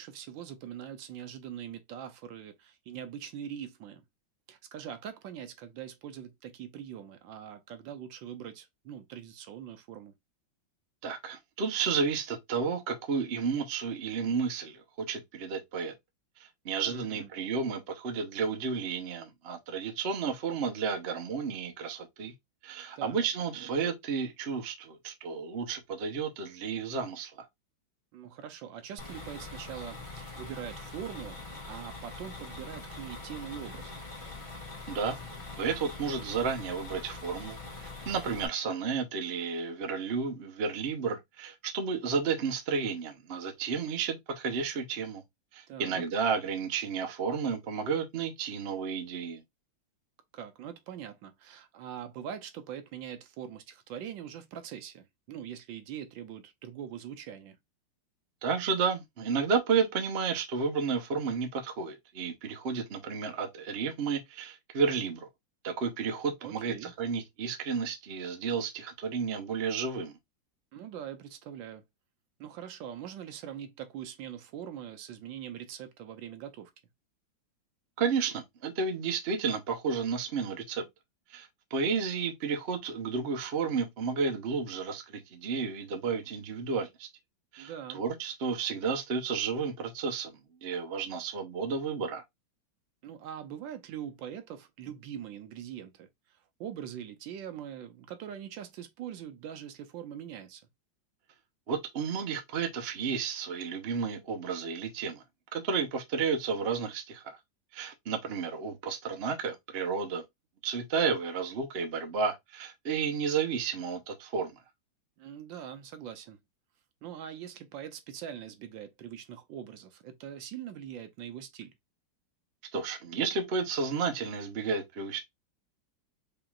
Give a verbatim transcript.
всего запоминаются неожиданные метафоры и необычные рифмы. Скажи, а как понять, когда использовать такие приемы, а когда лучше выбрать, ну, традиционную форму? Так, тут все зависит от того, какую эмоцию или мысль хочет передать поэт. Неожиданные Мгм. приемы подходят для удивления, а традиционная форма для гармонии и красоты. Так, Обычно вот поэты чувствуют, что лучше подойдет для их замысла. ну хорошо. А часто ли поэт сначала выбирает форму, а потом подбирает к ней тему и образ? Да, поэт вот может заранее выбрать форму, например, сонет или верлю, верлибр, чтобы задать настроение, а затем ищет подходящую тему. Так, Иногда ограничения формы помогают найти новые идеи. как? Ну это понятно. А бывает, что поэт меняет форму стихотворения уже в процессе, ну, если идея требует другого звучания. Также да, иногда поэт понимает, что выбранная форма не подходит и переходит, например, от рифмы к верлибру. Такой переход помогает Окей. сохранить искренность и сделать стихотворение более живым. Ну да, я представляю. Ну хорошо, а можно ли сравнить такую смену формы с изменением рецепта во время готовки? Конечно, это ведь действительно похоже на смену рецепта. В поэзии переход к другой форме помогает глубже раскрыть идею и добавить индивидуальности. Да. Творчество всегда остается живым процессом, где важна свобода выбора. Ну а бывают ли у поэтов любимые ингредиенты? Образы или темы, которые они часто используют, даже если форма меняется? Вот у многих поэтов есть свои любимые образы или темы, которые повторяются в разных стихах. Например, у Пастернака природа, у Цветаевой разлука и борьба, и независимо вот от формы. М, да, согласен. Ну а если поэт специально избегает привычных образов, это сильно влияет на его стиль? Что ж, если поэт сознательно избегает привычных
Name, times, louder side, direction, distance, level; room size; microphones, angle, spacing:
voice 1, 0.0-4.0 4.5-10.1 16.9-17.3 23.0-23.3 28.1-34.0 45.7-46.1 50.3-57.6 66.4-66.9 70.7-71.8 72.4-76.7 87.6-88.0 93.0-100.6 115.2-116.4 117.0-121.7, right 9 dB, 75° right, 1.3 m, -42 dB
voice 2, 11.0-15.9 16.4-22.3 22.6-27.4 34.9-35.2 35.6-45.2 45.5-49.4 58.4-65.3 65.6-70.1 78.0-80.8 81.3-87.1 87.5-92.2 101.7-105.2 105.5-107.4 107.7-110.2 110.6-114.5 122.7-125.2, right 5 dB, 50° right, 0.7 m, -32 dB
sound 1, 29.0-38.5, left 3 dB, 20° left, 0.9 m, -43 dB
5.2 x 2.9 x 2.3 m
omnidirectional pair, 2.2 m